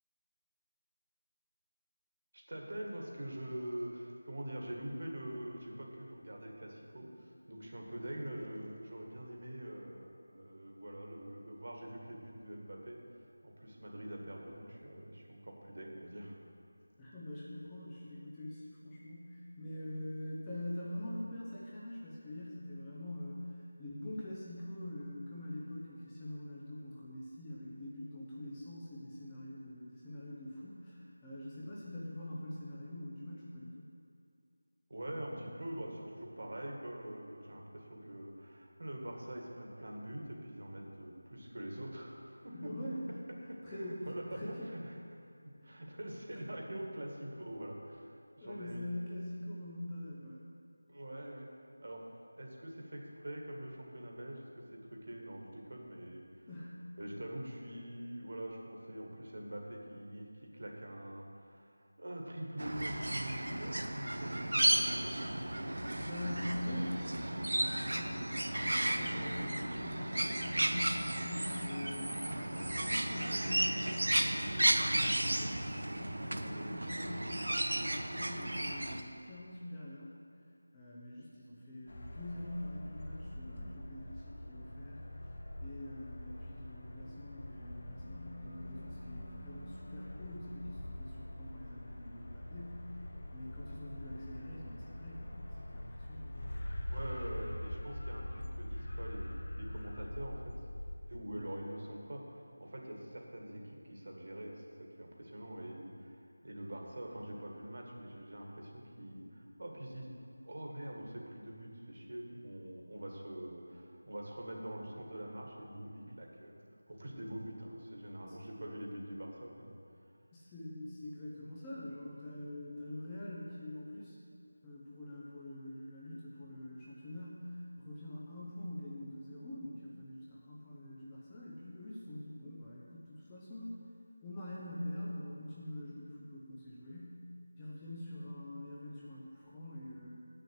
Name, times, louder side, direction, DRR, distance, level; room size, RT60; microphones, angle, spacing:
voice 1, 2.3-13.0 13.4-16.4 34.9-42.7 43.5-44.9 45.4-48.9 50.9-51.5 51.8-52.0 52.4-54.5 54.7-56.5 57.0-65.0 96.9-100.5 101.1-110.1 110.4-119.7, right 1 dB, 55° right, 0 dB, 2.0 m, -44 dB
voice 2, 17.0-33.9 42.5-43.0 43.4-44.7 45.6-45.8 48.4-50.4 56.5-56.8 66.0-80.2 80.7-93.0 93.3-96.4 118.2-118.4 120.3-124.2 124.6-133.9 134.2-137.2 137.6-140.2, left 1 dB, 10° left, -7 dB, 0.8 m, -44 dB
sound 1, 62.6-79.0, right 1 dB, 85° right, 0.8 m, -34 dB
sound 2, 81.9-101.2, left 1 dB, 40° left, 1.0 m, -44 dB
8.1 x 6.7 x 8.0 m, 2.3 s
figure-of-eight pair, 175°, 0 cm